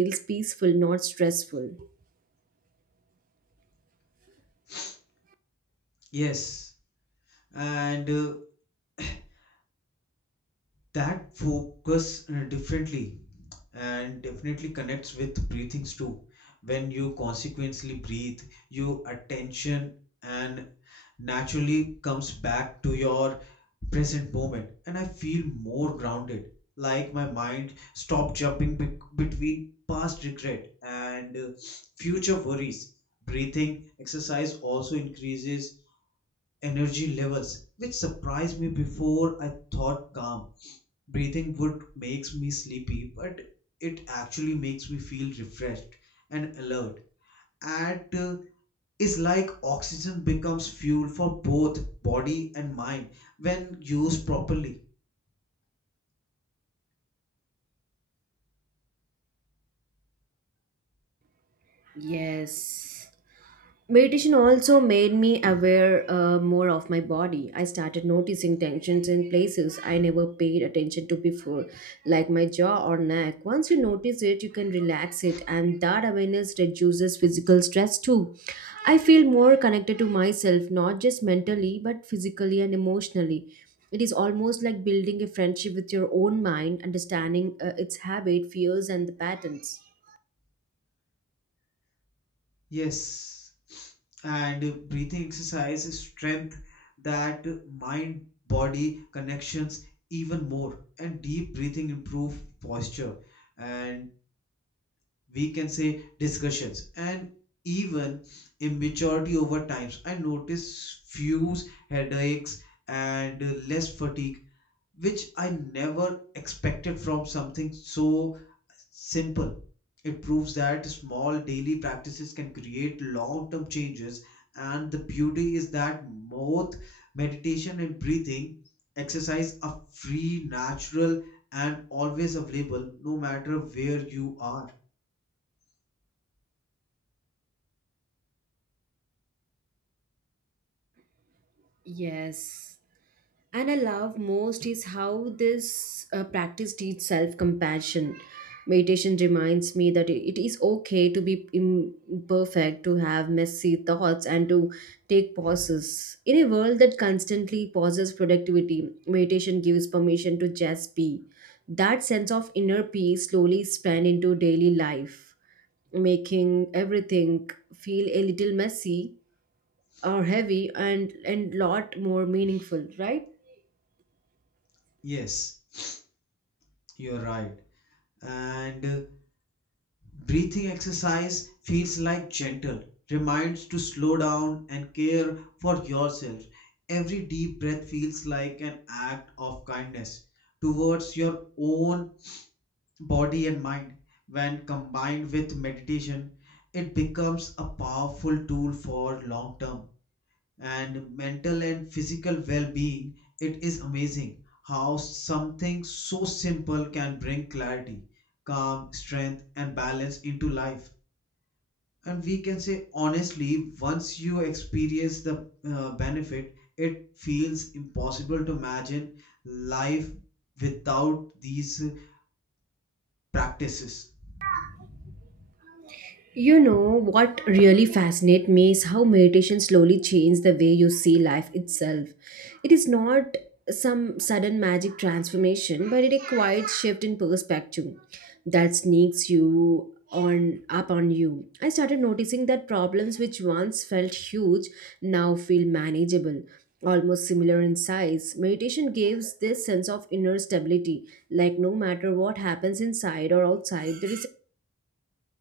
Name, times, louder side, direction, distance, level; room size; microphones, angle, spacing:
voice 1, 0.0-1.8 62.0-63.1 63.9-83.4 83.9-89.8 141.9-142.6 143.5-165.2 165.9-167.4 167.8-169.1 170.0-173.2 224.4-224.7 225.7-239.8 240.1-246.4 246.8-251.0 251.3-254.3, right 4 dB, 40° right, 0.4 m, -23 dB
voice 2, 6.1-6.7 7.5-8.3 9.0-9.2 10.9-13.2 13.7-19.9 20.2-23.5 23.9-26.4 26.8-29.6 29.9-32.8 33.3-35.7 36.6-40.8 41.1-43.3 43.8-45.8 46.3-46.9 47.6-48.4 49.0-54.7 75.3-75.4 92.7-93.9 94.2-96.5 96.7-98.2 98.5-99.8 100.1-103.1 103.6-104.1 105.3-107.2 107.6-112.5 112.9-114.3 115.0-116.1 116.4-118.3 118.9-119.5 120.0-128.5 129.0-131.2 131.5-134.7 170.0-170.1 175.0-176.0 177.0-177.5 178.2-179.0 180.1-182.8 183.1-190.2 190.6-192.4 193.0-193.9 194.3-199.8 200.6-203.1 203.4-204.3 204.6-208.0 208.5-210.8 212.0-216.4 216.8-216.9 217.2-219.1 219.4-220.1 220.6-221.9 223.3-224.0 225.0-225.2, left 1 dB, 50° left, 1.6 m, -30 dB
7.0 x 4.2 x 3.9 m
head